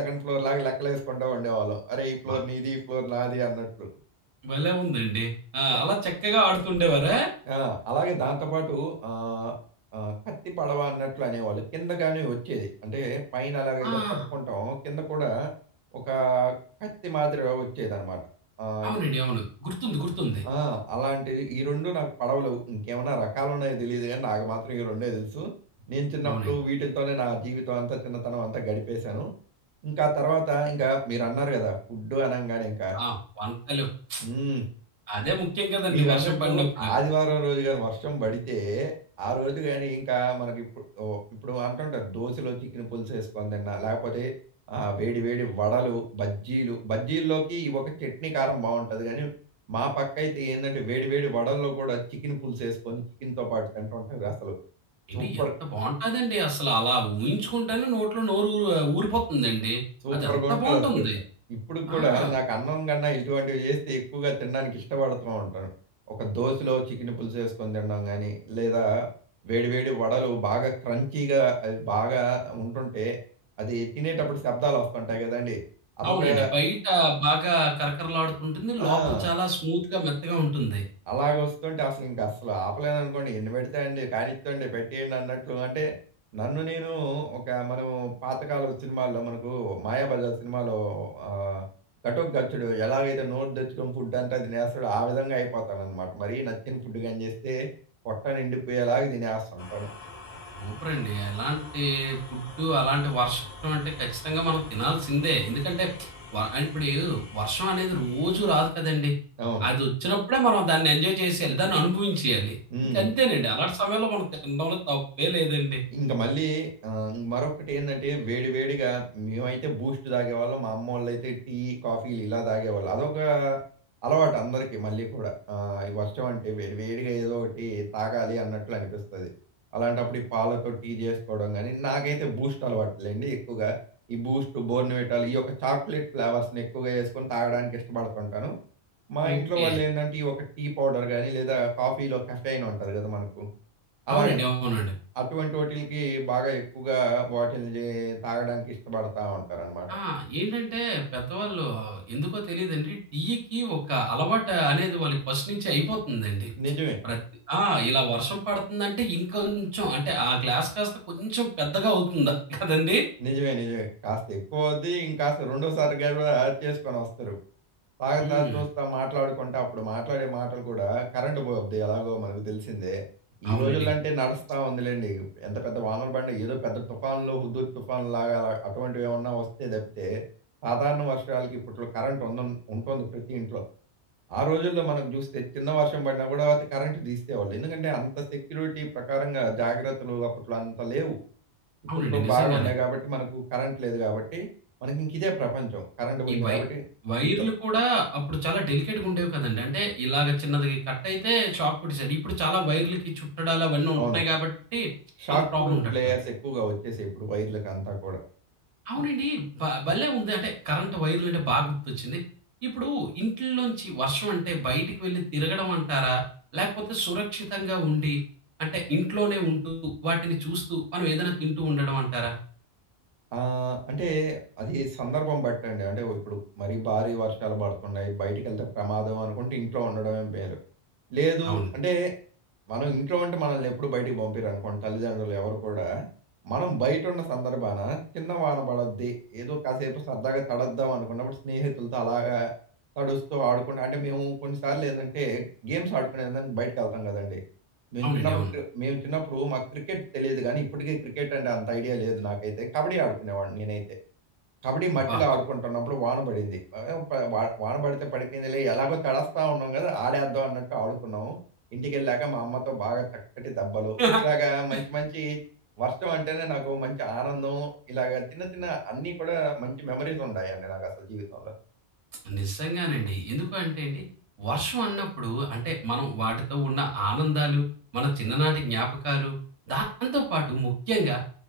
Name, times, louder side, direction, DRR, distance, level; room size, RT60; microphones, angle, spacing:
voice 1, 0.0-3.9 5.7-5.8 7.5-9.6 9.9-15.5 16.1-16.5 16.8-18.2 18.6-18.9 20.4-25.5 25.9-29.3 29.8-33.0 34.2-34.6 35.9-40.7 41.0-44.3 44.7-49.3 49.7-54.5 55.1-55.5 60.0-61.1 61.5-65.7 66.1-69.1 69.4-73.2 73.6-75.6 76.0-76.5 78.8-79.3 81.1-85.9 86.3-91.6 92.0-97.7 98.0-99.9 109.4-109.7 112.7-113.2 115.9-123.6 124.0-129.3 129.7-133.7 134.1-138.5 139.1-143.5 144.1-144.4 145.2-149.9 156.6-157.0 163.2-167.4 168.0-173.0 173.4-180.2 180.6-183.6 184.3-191.2 192.0-194.5 194.8-196.8 197.2-197.3 204.0-204.2 205.2-208.2 208.9-209.0 223.3-230.6 231.1-232.1 232.7-236.1 236.4-242.5 243.0-247.4 247.9-253.8 254.6-261.4 261.7-263.1 263.4-265.4 265.8-271.5, right 4 dB, 60° right, 3 dB, 0.7 m, -28 dB
voice 2, 4.4-7.3 13.8-14.3 18.8-20.4 26.2-26.5 32.9-34.2 35.1-36.9 55.1-55.4 55.7-59.8 60.1-61.2 61.9-62.3 76.0-80.8 100.6-109.1 109.6-112.6 112.8-115.8 139.2-139.8 144.1-144.9 149.9-156.5 157.0-157.2 157.5-163.0 168.2-168.6 173.4-173.9 191.9-192.7 196.3-196.6 197.0-204.9 205.3-206.1 208.9-212.2 212.6-216.2 216.5-218.2 218.6-222.3 231.5-231.7 248.0-248.5 255.1-255.2 264.0-264.2 264.7-264.8 272.2-274.0 274.4-277.6 277.9-279.3 279.7-281.2, right 2 dB, 85° right, 1 dB, 1.0 m, -27 dB
sound 1, 99.6-108.7, left 3 dB, 55° left, 0.4 m, -44 dB
2.5 x 2.5 x 2.2 m, 0.43 s
omnidirectional pair, 1.1 m